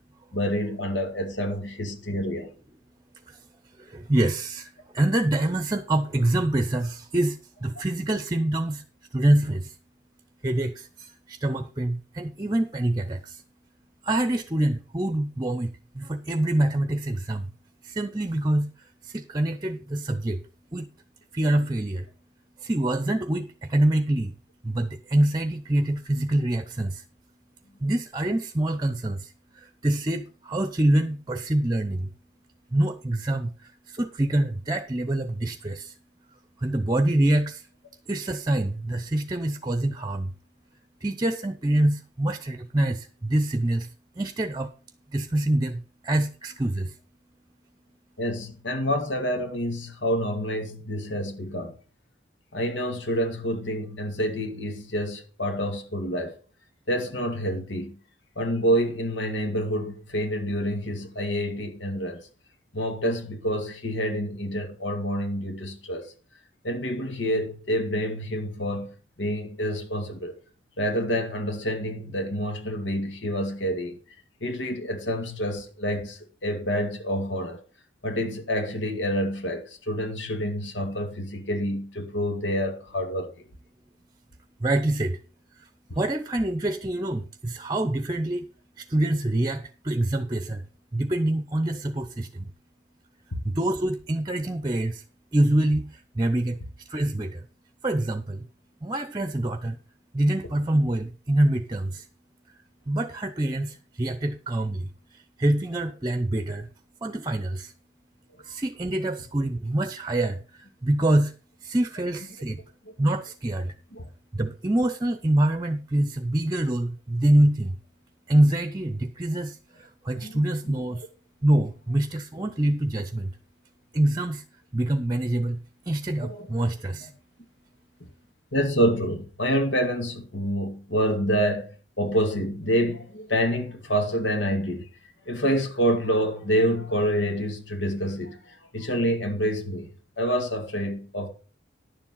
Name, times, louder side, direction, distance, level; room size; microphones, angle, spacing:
voice 1, 0.3-2.5 48.2-51.8 52.5-56.4 56.9-58.0 58.4-62.3 62.7-66.1 66.6-68.9 69.2-70.4 70.8-74.0 74.4-77.6 78.0-83.3 93.3-93.4 113.9-114.1 120.2-120.7 126.2-126.5 127.0-127.1 128.5-134.9 135.3-139.9 140.2-141.3, equal, 85° left, 2.4 m, -27 dB
voice 2, 3.8-8.8 9.1-9.8 10.4-13.4 14.0-17.5 17.8-18.7 19.0-20.4 20.7-20.9 21.3-22.1 22.6-24.3 24.6-27.0 27.8-32.1 32.7-35.9 36.6-37.7 38.1-40.3 41.0-44.7 45.1-47.0 84.6-85.2 86.0-88.5 88.8-90.7 90.9-92.5 93.4-95.0 95.3-96.6 96.9-97.4 97.8-98.5 98.8-99.8 100.1-102.0 102.9-106.7 107.0-107.7 108.4-111.3 111.6-112.6 113.0-113.7 114.3-117.8 118.3-121.1 121.4-123.4 123.9-124.4 124.7-127.1, right 1 dB, 20° right, 0.7 m, -25 dB
10.5 x 7.4 x 5.5 m
head